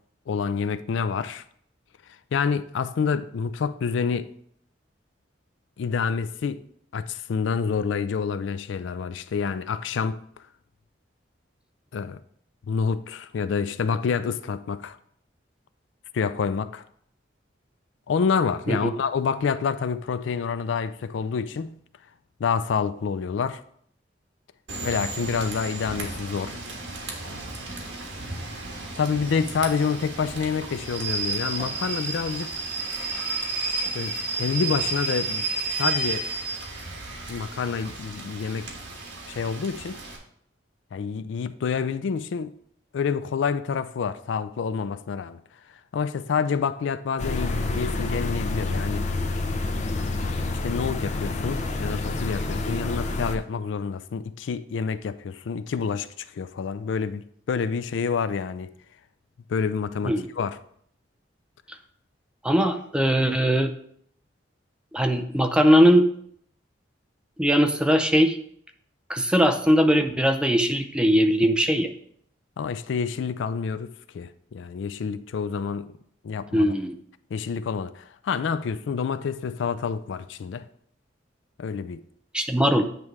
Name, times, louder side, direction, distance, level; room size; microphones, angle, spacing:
voice 1, 0.3-1.4 2.3-4.3 5.8-6.6 6.9-10.2 11.9-12.2 12.7-15.0 16.1-16.8 18.1-21.8 22.4-23.6 24.8-26.6 29.0-32.5 33.9-35.5 35.8-36.3 37.3-38.7 39.3-40.0 40.9-42.5 42.9-45.4 45.9-49.1 50.6-58.7 59.5-60.6 72.6-76.0 76.2-76.7 77.3-80.7 81.6-82.0, left 6 dB, 75° left, 0.4 m, -28 dB
Rain / Train, 24.7-40.2, right 3 dB, 75° right, 1.6 m, -32 dB
sound 1, 47.2-53.4, left 2 dB, 40° left, 0.6 m, -28 dB
voice 2, 62.4-63.7 64.9-66.1 67.4-68.4 69.1-71.9 76.5-77.0 82.3-82.8, equal, 5° right, 0.5 m, -20 dB
9.1 x 3.2 x 4.8 m
head